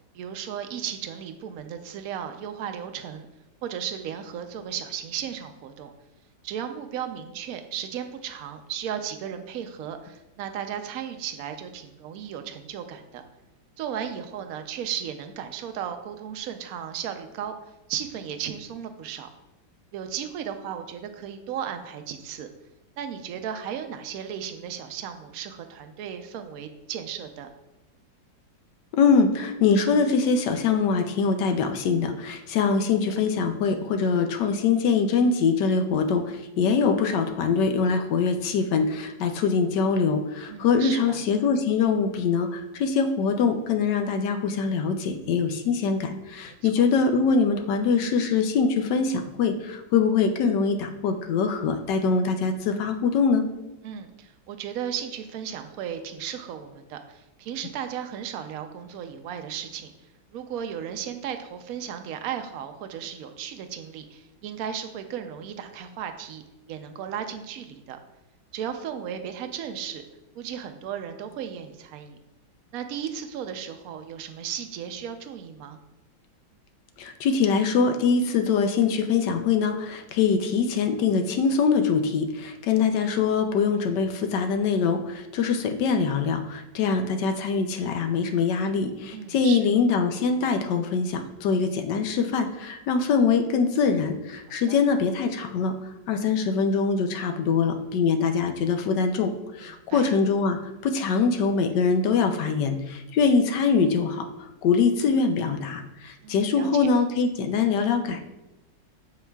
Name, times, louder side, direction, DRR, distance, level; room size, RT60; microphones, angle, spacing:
voice 1, 0.1-3.3 3.6-5.9 6.4-13.2 13.8-17.5 17.9-19.3 19.9-22.5 23.0-27.5 40.5-41.2 46.4-46.9 53.8-59.9 60.3-66.4 66.7-68.0 68.5-70.0 70.3-72.2 72.7-75.8 89.1-89.7 94.5-94.8 99.6-100.1 106.2-106.9, right 9 dB, 70° right, 7 dB, 0.8 m, -35 dB
voice 2, 28.9-53.5 77.0-108.2, left 5 dB, 70° left, 6 dB, 1.2 m, -23 dB
7.2 x 7.1 x 2.3 m, 0.98 s
omnidirectional pair, 2.1 m